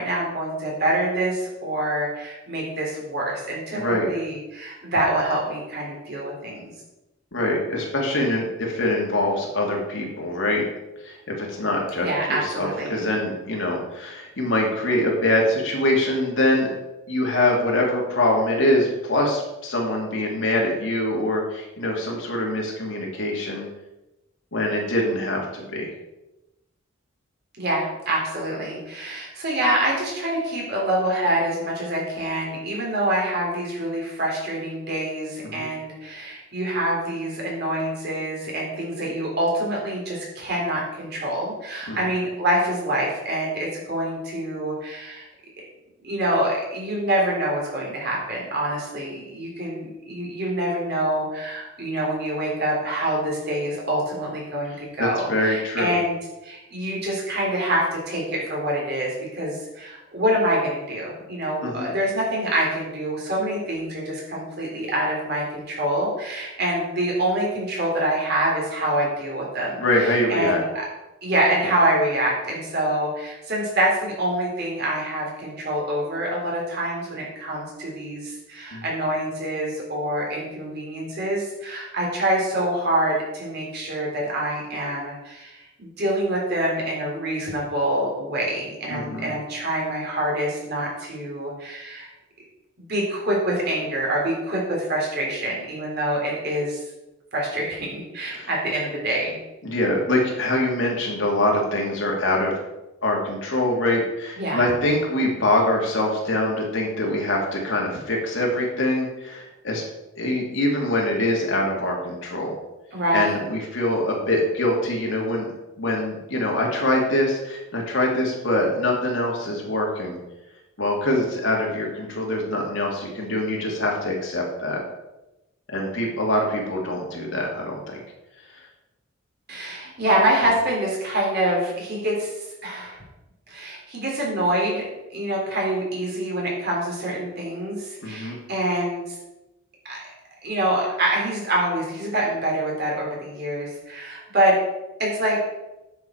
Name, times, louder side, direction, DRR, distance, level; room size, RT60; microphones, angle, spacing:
voice 1, 0.0-6.7 12.0-13.0 27.6-45.2 46.0-56.1 56.4-70.8 71.2-92.1 92.9-96.8 97.3-99.4 104.4-104.9 112.9-113.4 129.5-132.3 132.6-133.0 133.5-134.8 135.1-139.0 139.9-140.0 140.4-144.6 145.0-145.4, right 1 dB, 55° right, -3 dB, 3.4 m, -25 dB
voice 2, 3.7-4.1 7.3-10.6 11.0-16.7 17.1-23.7 24.5-25.9 35.4-35.7 41.9-42.1 55.0-56.0 61.6-61.9 69.8-70.6 78.7-78.8 88.9-89.4 98.3-98.5 99.6-102.6 103.0-109.8 110.2-112.6 113.1-115.5 115.8-120.2 120.8-124.8 125.7-128.0 138.0-138.4, left 1 dB, 70° left, -1 dB, 2.3 m, -24 dB
9.7 x 6.7 x 4.5 m, 0.97 s
head